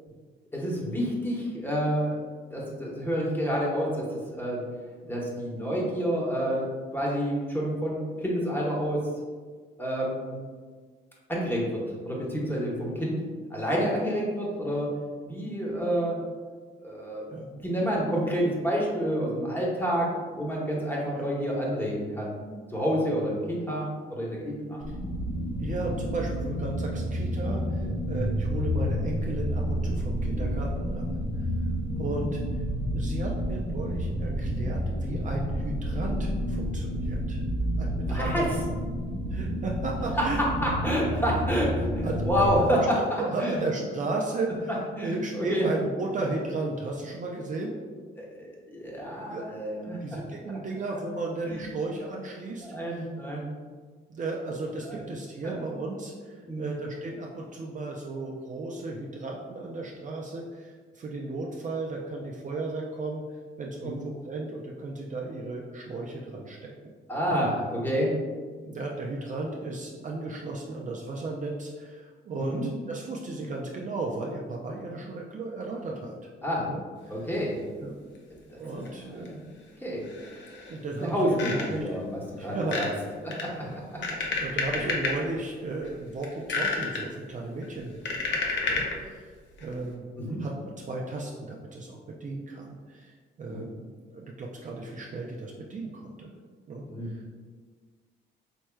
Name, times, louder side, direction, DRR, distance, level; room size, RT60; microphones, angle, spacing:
voice 1, 0.5-2.2 2.5-4.6 5.0-9.1 9.8-10.4 11.3-13.2 13.5-14.9 15.2-16.2 16.8-17.3 17.6-22.4 22.7-24.8 31.9-32.1 38.0-38.6 40.4-43.6 45.0-45.7 48.2-50.2 50.5-50.6 51.5-51.7 52.6-53.5 54.8-55.0 55.4-55.6 56.4-56.7 63.8-64.0 67.1-68.2 72.4-72.6 76.4-76.7 77.1-77.6 78.5-78.6 78.9-79.4 79.8-80.1 81.0-82.9 83.2-84.0 90.2-90.4 93.5-93.7 96.9-97.1, equal, 10° left, -4 dB, 1.1 m, -29 dB
sound 1, 24.8-42.6, equal, 45° left, 1.0 m, -30 dB
voice 2, 25.6-31.1 32.0-32.4 32.9-37.4 37.8-38.5 39.3-40.4 42.0-42.5 43.2-47.8 49.3-49.4 49.8-53.1 54.1-63.2 63.6-66.9 67.3-67.4 68.6-76.2 76.6-76.8 77.8-78.1 78.6-79.3 80.7-81.8 82.4-83.1 83.6-83.7 84.4-90.1 90.4-90.5 90.9-93.7 94.1-96.3 96.7-97.2, right 2 dB, 40° right, -1 dB, 0.5 m, -35 dB
sound 2, 78.9-79.0 79.3-79.4 80.1-80.8 81.1-81.9 82.6-82.9 83.3-85.1 85.7-85.9 86.2-87.0 87.6-89.0 89.6-89.7, left 3 dB, 65° left, 0.7 m, -30 dB
4.4 x 3.0 x 2.3 m, 1.5 s
cardioid pair, 90°, 20 cm